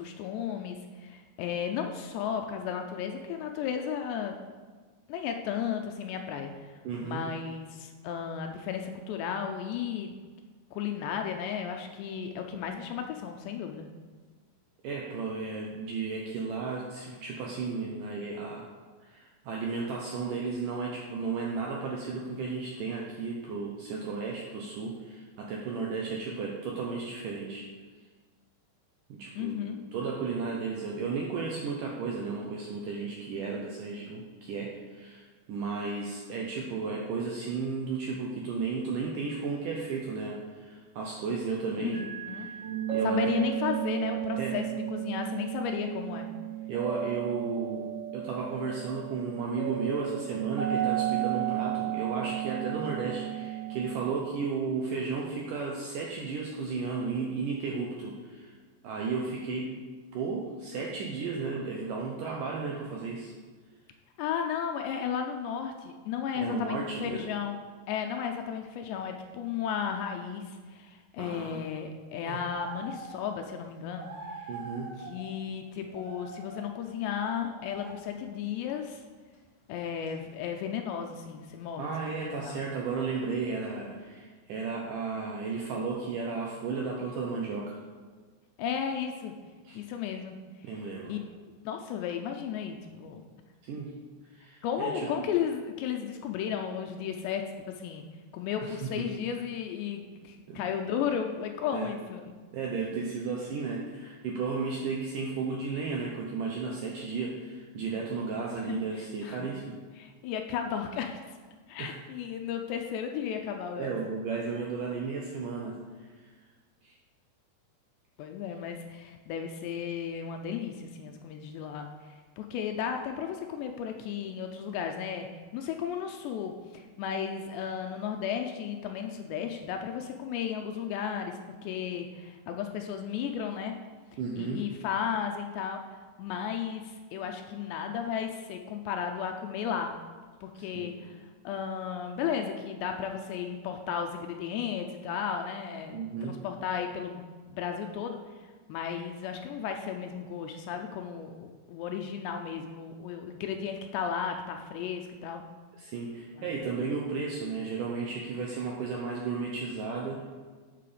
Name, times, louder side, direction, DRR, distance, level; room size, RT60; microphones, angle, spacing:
voice 1, 0.0-4.4 5.1-10.1 10.7-13.9 29.4-29.8 41.8-42.5 43.0-46.3 64.2-67.6 67.9-74.5 75.0-79.0 79.7-82.6 88.6-89.4 89.8-90.4 91.1-91.2 91.6-93.2 94.6-98.1 98.3-102.2 108.7-109.5 110.0-111.4 111.7-113.9 118.2-125.3 125.5-133.8 134.3-139.9 140.4-155.4 156.4-156.5, left 8 dB, 80° left, 4 dB, 2.7 m, -34 dB
voice 2, 6.8-7.3 14.8-18.7 19.0-27.7 29.1-42.1 42.4-42.6 42.9-43.2 44.4-44.6 46.7-47.8 48.1-58.5 58.8-59.8 60.1-63.3 66.3-67.3 71.2-71.6 72.3-72.4 74.5-74.9 81.8-87.8 89.7-89.8 90.6-91.2 93.6-93.9 94.3-95.2 98.6-99.1 100.5-100.6 101.7-101.9 102.5-109.8 111.8-112.0 113.8-115.8 116.8-116.9 134.2-134.6 140.6-140.9 145.9-146.4 155.8-160.3, right 4 dB, 85° right, -2 dB, 1.9 m, -34 dB
sound 1, 41.9-54.0, right 12 dB, 25° right, 4.3 m, -33 dB
sound 2, 72.5-73.3 73.6-73.7 74.0-75.3 75.9-76.6 77.2-78.0 79.3-79.4 80.1-80.2 80.6-80.7, right 3 dB, 50° right, 1.4 m, -43 dB
8.7 x 7.6 x 6.9 m, 1.4 s
omnidirectional pair, 5.3 m